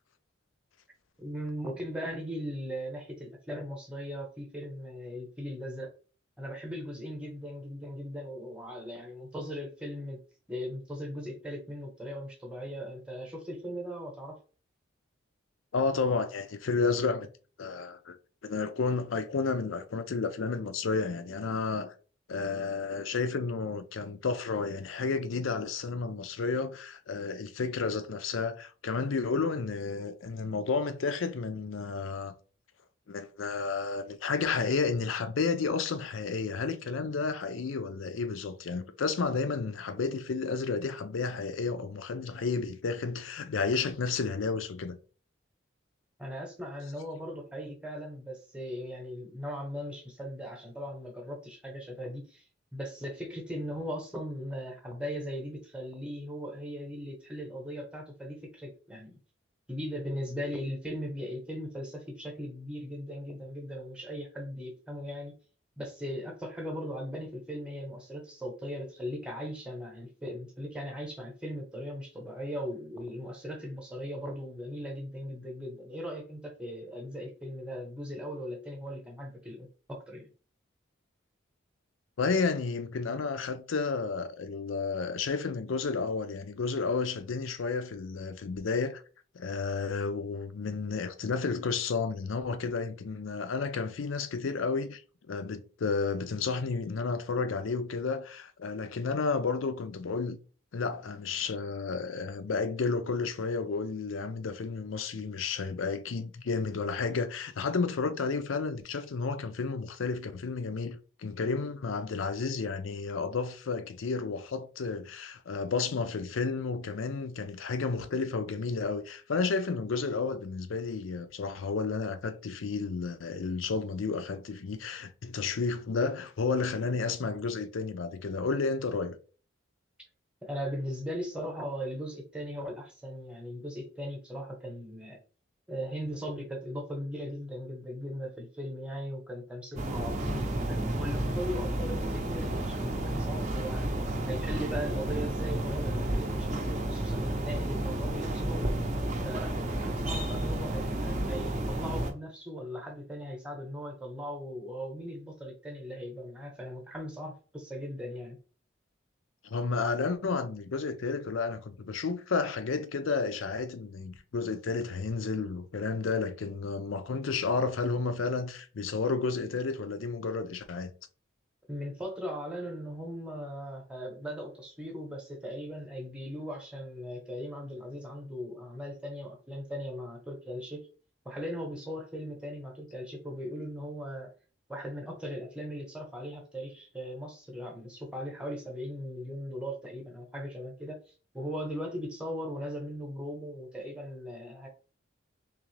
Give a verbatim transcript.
ممكن بقى نيجي ل- ناحية الأفلام المصرية في فيلم آه، الفيل الأزرق. أنا بحب الجزئين جدا جدا جدا، وعلى يعني منتظر الفيلم، منتظر الجزء الثالث منه بطريقة مش طبيعية. أنت شفت الفيلم ده وتعرفه؟ اه طبعا، يعني الفيل الازرق من آه، من ايقون ايقونه من ايقونات الافلام المصريه. يعني انا آه، شايف انه كان طفره، يعني حاجه جديده على السينما المصريه. آه، الفكره ذات نفسها. كمان بيقولوا ان ان الموضوع متاخد من آه، من آه، من حاجه حقيقيه، ان الحبايه دي اصلا حقيقيه. هل الكلام ده حقيقي ولا ايه بالظبط؟ يعني كنت اسمع دايما ان حبايه الفيل الازرق دي حبايه حقيقيه او مخدر حقيقي بيتاخد، بيعيشك نفس الهلاوس وكده. أنا أسمع إن هو برضه حقيقي فعلا، بس يعني نوعا ما مش مصدق عشان طبعا ما جربتش حاجة شبه دي. بس فكرة إن هو أصلا حباية زي دي بتخليه هو هي دي اللي تحل القضية بتاعته، فدي فكرة يعني جديدة بالنسبة لي. الفيلم بي... الفيلم فلسفي بشكل كبير جدا جدا جدا، ومش أي حد يفهمه يعني. بس أكتر حاجة برضو عجباني في الفيلم هي المؤثرات الصوتية، بتخليك عايشة مع الفيلم، بتخليك يعني عايش مع الفيلم بطريقة مش طبيعية. والمؤثرات البصرية برضو جميلة جدا جدا جدا. إيه رأيك أنت في أجزاء الفيلم ده؟ الجزء الأول ولا التاني هو اللي كان عاجبك الأكتر يعني؟ والله يعني يمكن انا اخدت ال- شايف ان الجزء الاول، يعني الجزء الاول شدني شويه في ال- في البدايه. آه، ومن اختلاف القصه، من ان هو كده. يمكن انا كان في ناس كتير قوي آه، بت بتنصحني ان انا اتفرج عليه وكده. آه، لكن انا برضو كنت بقول لا، مش آه، بأجله كل شويه، وبقول يا عم ده فيلم مصري مش هيبقى اكيد جامد ولا حاجه. لحد ما اتفرجت عليه وفعلا اكتشفت ان هو كان فيلم مختلف، كان فيلم جميل. كان كريم عبد العزيز يعني أضاف كتير وحط آه، بصمة في الفيلم، وكمان كانت حاجة مختلفة وجميلة قوي. فأنا شايف إن الجزء الأول بالنسبة لي آه، بصراحة هو اللي أنا أخدت فيه ال- الصدمة دي، وأخدت فيه التشويق ده، وهو اللي خلاني أسمع الجزء التاني بعد كده. قول لي أنت رأيك. أنا بالنسبة لي الصراحة الجزء التاني هو الأحسن. يعني الجزء التاني بصراحة كان آه، هند صبري كانت إضافة كبيرة جدا جدا جدا في الفيلم يعني، وكان تمثيلها عظيم. وكان كل كل الأبطال الجزء التاني مش كان صعب يعني هيحل بقى القضية إزاي، وهو مش موجود، خصوصا النهائي الموضوع الأسطوري. فكان صعب بقى إن هو هي- هيطلعه بنفسه ولا حد تاني هيساعده إن هو يطلعه، ومين البطل التاني اللي هيبقى معاه. فأنا متحمس أعرف القصة جدا يعني. هم اعلنوا عن الجزء الثالث ولا لأ؟ انا كنت بشوف حاجات كده اشاعات ان الجزء الثالث هينزل والكلام ده، لكن ما كنتش اعرف هل هم فعلا بيصوروا جزء ثالث ولا دي مجرد اشاعات. من فترة أعلنوا إن هم بدأوا تصويره، بس تقريبا أجلوه عشان كريم عبد العزيز عنده أعمال تانية وأفلام تانية مع تركي آل الشيخ. وحاليا هو بيصور فيلم تاني مع تركي آل الشيخ، وبيقولوا إن هو واحد من أكتر الأفلام اللي اتصرف عليها في تاريخ مصر. مصروف عليه حوالي سبعين مليون دولار تقريبا أو حاجة شبه كده. وهو دلوقتي بيتصور ونزل منه برومو، وتقريبا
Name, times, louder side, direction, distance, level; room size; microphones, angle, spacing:
voice 1, 1.2-5.9 6.4-10.2 10.5-14.4 46.2-52.4 52.7-59.2 59.7-65.3 65.8-80.3 130.4-135.2 135.7-143.9 144.3-148.7 149.2-158.4 171.7-180.9 181.2-184.3 184.7-194.7, equal, 5° right, 0.8 m, -38 dB
voice 2, 15.7-17.3 17.6-18.2 18.4-21.9 22.3-32.3 33.1-45.0 82.2-89.0 89.3-95.0 95.3-100.4 100.7-129.2 140.3-140.5 150.3-150.4 159.5-170.9, left 4 dB, 80° left, 0.5 m, -31 dB
sound 1, 139.8-152.1, right 1 dB, 35° right, 0.6 m, -31 dB
3.6 x 3.0 x 3.2 m
head